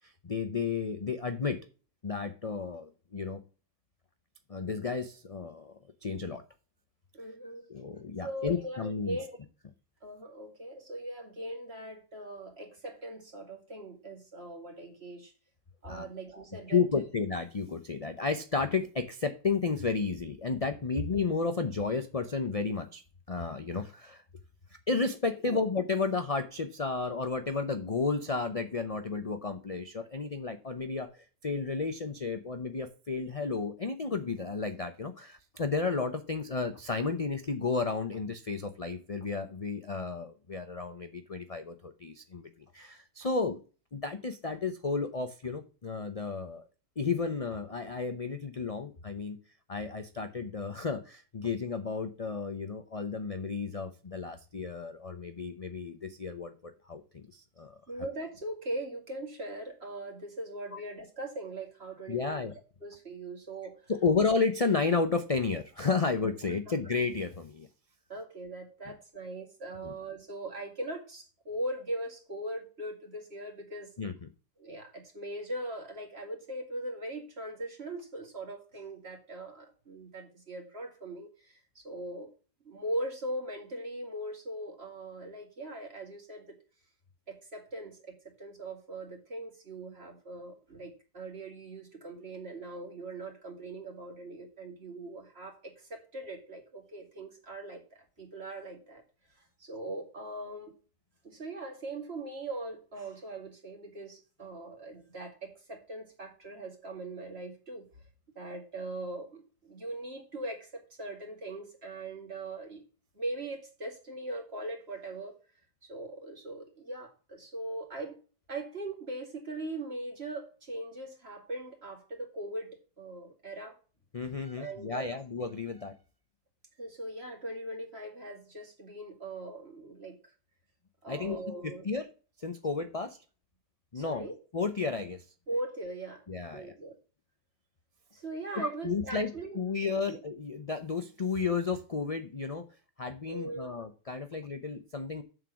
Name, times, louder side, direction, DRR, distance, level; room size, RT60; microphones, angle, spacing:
voice 1, 0.0-1.6 2.0-3.4 4.5-5.7 6.0-6.4 7.7-9.2 15.9-16.1 16.7-23.0 23.3-24.2 24.9-42.5 42.7-43.6 43.9-46.6 47.0-49.4 49.7-57.8 60.7-60.8 62.1-62.5 63.9-67.7 69.8-69.9 74.0-74.1 124.1-125.9 131.1-132.1 132.4-133.2 133.9-134.3 134.5-135.3 136.3-136.7 138.6-142.7 143.0-145.2, left 4 dB, 45° left, 8 dB, 0.4 m, -32 dB
voice 2, 7.1-7.7 8.2-9.3 10.0-15.3 15.8-17.1 25.4-25.6 57.9-62.4 62.8-63.9 68.1-73.9 74.6-82.3 82.6-86.6 87.3-99.0 99.4-100.7 101.2-107.9 108.4-112.8 113.1-115.3 115.9-118.2 118.5-122.7 123.0-123.8 124.6-125.1 126.8-130.3 131.0-131.9 133.9-134.3 135.5-136.2 136.5-136.9 138.1-139.6 140.1-140.2 143.3-143.8, right 1 dB, 35° right, 2 dB, 2.7 m, -40 dB
7.4 x 6.8 x 5.8 m, 0.36 s
omnidirectional pair, 1.8 m